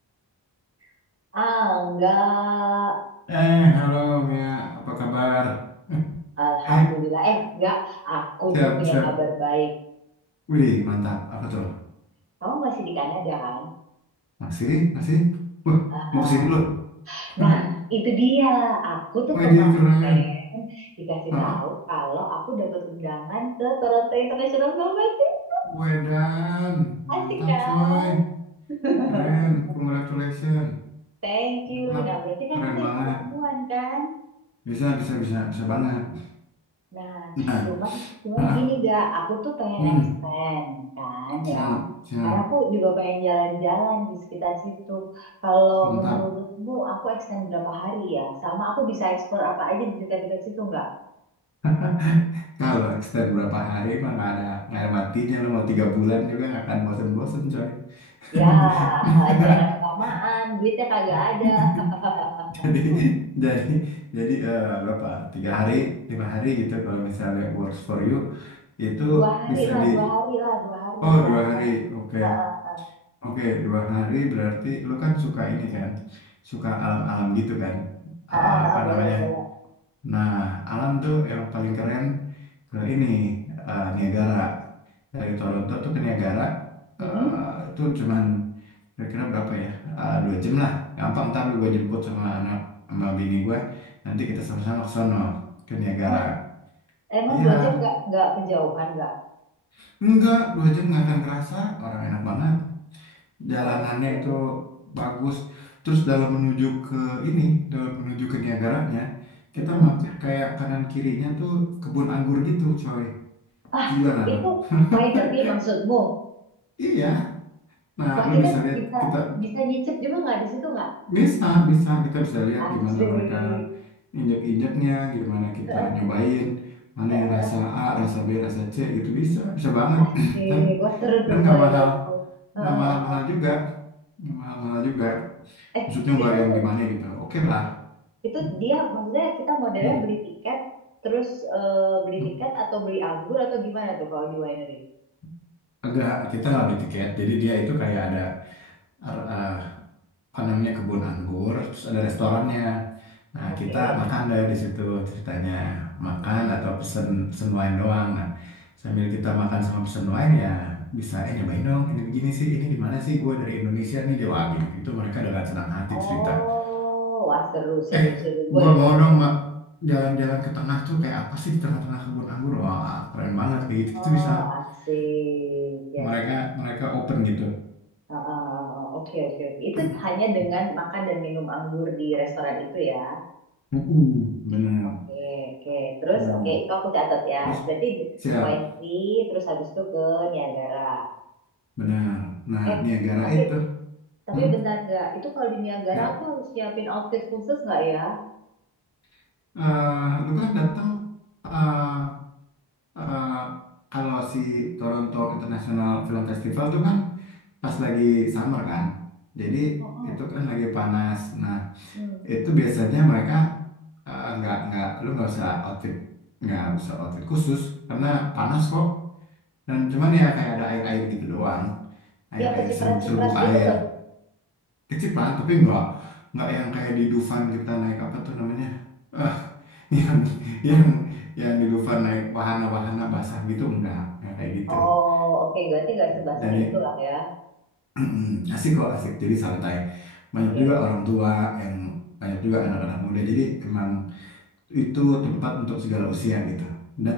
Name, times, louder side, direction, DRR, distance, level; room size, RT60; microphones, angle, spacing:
voice 1, 1.3-3.0 6.4-9.7 12.4-13.7 15.9-16.5 17.1-19.7 20.0-25.6 27.1-28.2 28.8-29.5 31.2-32.9 33.2-34.1 36.9-39.9 40.2-41.8 42.2-50.9 58.3-61.7 62.0-62.4 62.9-63.0 69.0-71.7 72.2-72.8 78.3-79.4 87.0-87.4 96.0-96.2 97.1-99.1 103.6-104.6 109.5-109.9 113.7-114.6 114.9-116.1 118.2-119.1 119.4-120.9 122.6-123.6 125.7-125.9 127.1-127.5 130.0-130.1 130.3-132.2 132.6-133.2 135.7-135.9 136.3-136.6 138.2-140.2 140.4-140.6 141.0-144.8 152.1-152.2 153.5-154.0 156.2-156.6 165.9-169.1 173.9-176.1 178.1-183.2 185.1-188.0 188.4-191.1 192.6-192.8 193.3-193.5 194.3-198.2 209.8-210.2 211.9-212.2 222.4-223.8 234.7-237.3 240.5-240.7, right 3 dB, 30° right, -3 dB, 0.7 m, -25 dB
voice 2, 3.3-5.6 5.9-6.1 6.6-6.9 8.5-9.1 10.5-11.7 14.4-15.3 15.7-15.8 16.1-16.7 17.4-17.6 19.3-20.3 21.3-21.6 25.7-28.2 29.1-30.8 31.7-32.1 32.5-33.2 34.7-36.3 37.4-38.1 38.4-38.6 39.8-40.1 41.4-41.8 42.1-42.4 45.8-46.2 51.6-59.6 60.0-60.2 61.1-61.9 62.6-70.0 71.0-72.3 73.2-77.8 78.3-79.2 80.0-82.2 82.7-84.6 85.1-86.6 87.0-88.4 89.0-92.6 92.9-95.4 95.7-96.4 97.3-97.7 99.8-102.6 102.9-104.6 104.9-109.1 109.5-113.1 113.9-114.4 114.7-115.6 116.8-117.3 118.0-119.4 121.1-123.6 124.1-126.5 127.0-130.8 131.2-131.9 132.5-133.7 134.2-137.7 138.4-138.5 139.8-140.0 142.2-142.3 145.8-148.7 149.0-149.7 150.3-166.4 167.9-168.1 168.5-169.4 169.8-174.4 176.0-177.5 179.8-179.9 183.7-185.0 186.1-186.5 187.4-187.6 188.2-188.5 191.8-193.6 194.3-194.6 195.9-196.1 199.5-201.0 201.5-202.2 203.0-203.5 203.9-207.4 207.6-208.9 209.3-209.8 210.0-212.0 212.2-213.5 214.1-216.0 216.4-218.9 219.7-221.7 222.3-223.7 224.9-228.8 229.1-234.9 236.4-236.7 238.0-241.9 242.2-244.4 244.7-247.1, left 1 dB, 35° left, -1 dB, 0.5 m, -23 dB
2.2 x 2.1 x 2.9 m, 0.77 s
cardioid pair, 45°, 44 cm